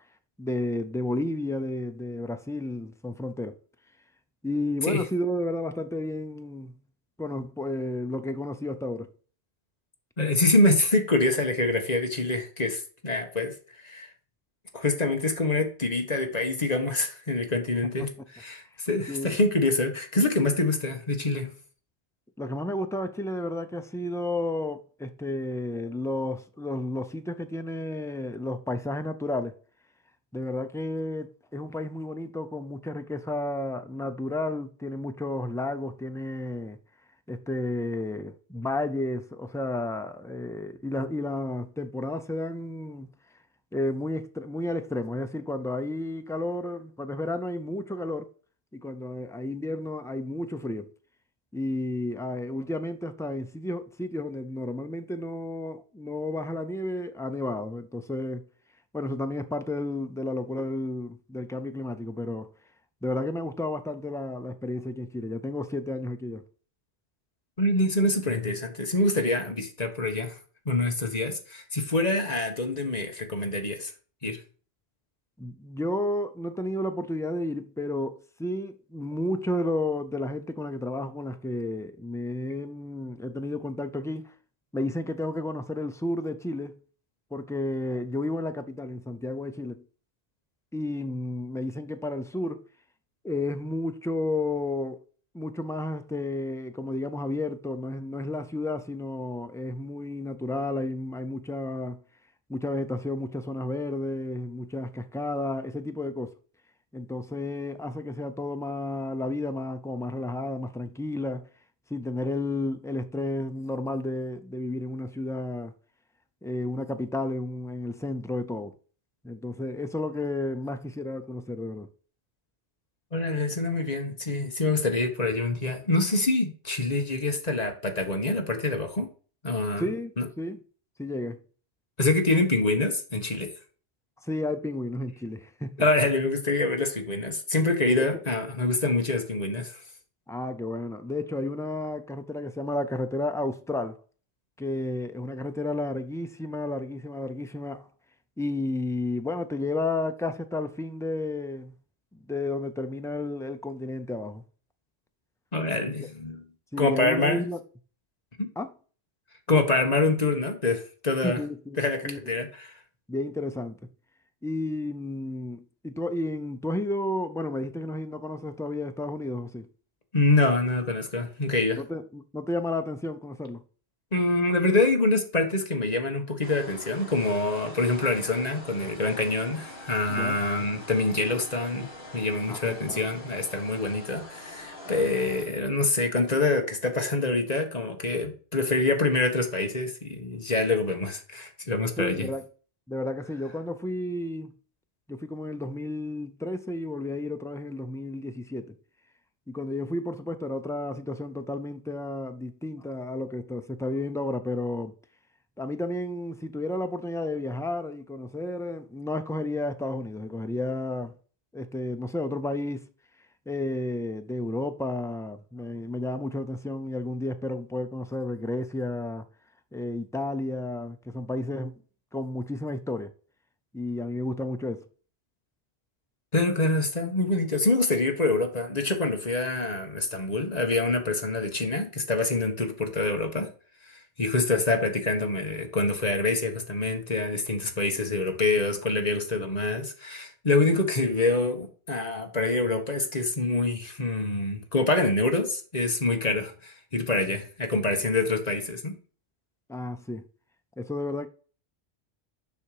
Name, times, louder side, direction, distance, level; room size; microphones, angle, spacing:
voice 1, 0.4-3.6 4.4-6.7 7.2-9.1 18.0-18.1 19.1-19.4 22.4-29.5 30.3-36.8 37.3-43.1 43.7-48.3 48.7-50.9 51.5-58.4 58.9-62.5 63.0-66.4 75.4-84.3 84.7-86.8 87.3-89.8 90.7-92.6 93.2-95.0 95.3-102.0 102.5-106.3 106.9-111.4 111.9-115.7 116.4-118.7 119.2-121.9 129.8-130.6 131.0-131.4 134.2-135.9 138.0-138.1 140.3-144.0 144.6-147.9 148.4-151.7 152.1-154.4 156.7-157.6 158.6-158.7 161.2-162.2 163.1-163.8 164.4-169.7 171.8-173.6 180.1-180.4 182.5-183.0 192.0-192.4 192.9-194.5 195.1-198.8 199.5-204.9 205.6-211.1 211.5-212.9 213.5-219.2 219.7-221.7 222.1-223.1 223.7-224.8 249.7-250.2 250.8-251.3, left 2 dB, 5° left, 0.4 m, -32 dB
voice 2, 10.2-13.5 13.8-14.1 14.7-18.1 18.3-21.5 67.6-70.4 70.6-73.9 74.2-74.4 123.1-129.1 129.4-129.9 130.2-130.3 132.0-133.5 135.8-139.8 155.5-156.4 156.8-157.4 158.4-158.5 159.5-161.4 161.8-162.8 170.1-171.8 174.1-181.9 182.1-192.3 226.3-233.5 233.9-248.9, left 2 dB, 35° left, 1.5 m, -26 dB
sound 1, 176.4-185.5, left 1 dB, 55° left, 3.2 m, -44 dB
7.1 x 5.6 x 4.9 m
omnidirectional pair, 1.1 m